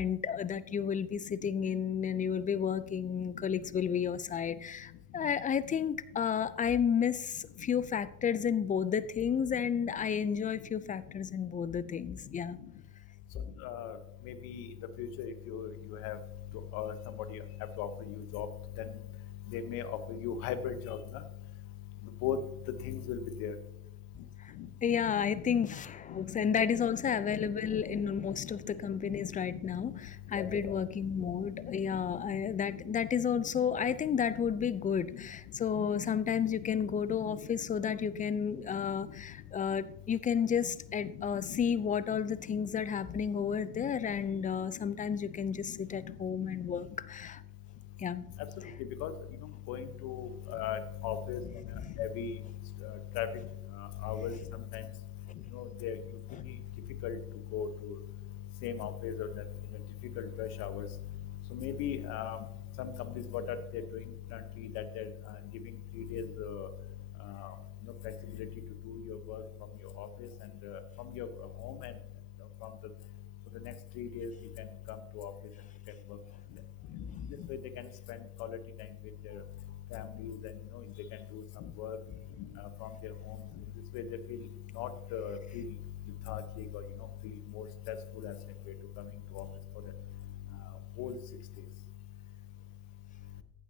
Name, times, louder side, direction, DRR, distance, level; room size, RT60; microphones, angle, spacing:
voice 1, 0.0-12.6 24.4-24.5 24.8-47.4 48.0-48.2, left 7 dB, 20° left, 17 dB, 0.5 m, -32 dB
voice 2, 13.6-13.9 14.5-14.6 15.0-15.7 16.0-16.2 16.7-16.9 17.8-18.5 19.5-21.0 22.2-22.4 22.9-23.5 25.3-25.4 27.3-27.4 27.7-27.8 30.4-30.5 36.0-36.1 49.0-49.1 49.7-51.4 52.0-52.3 52.8-53.3 54.0-54.3 54.7-54.8 55.5-56.0 57.0-57.2 57.5-58.0 58.6-59.3 60.2-60.9 61.5-62.4 62.8-62.9 63.3-63.6 64.7-65.1 66.1-66.7 68.9-69.4 70.0-70.1 70.6-70.8 71.2-71.3 71.6-71.9 74.0-74.3 75.2-75.3 79.9-80.3 81.8-82.0 82.8-82.9 83.9-84.0 84.8-85.6 86.3-86.4 87.6-87.7 88.2-88.3 89.4-89.5 91.0-91.1, left 9 dB, 70° left, 12 dB, 1.1 m, -37 dB
14.5 x 9.0 x 2.8 m, 0.83 s
hypercardioid pair, 85°, 38 cm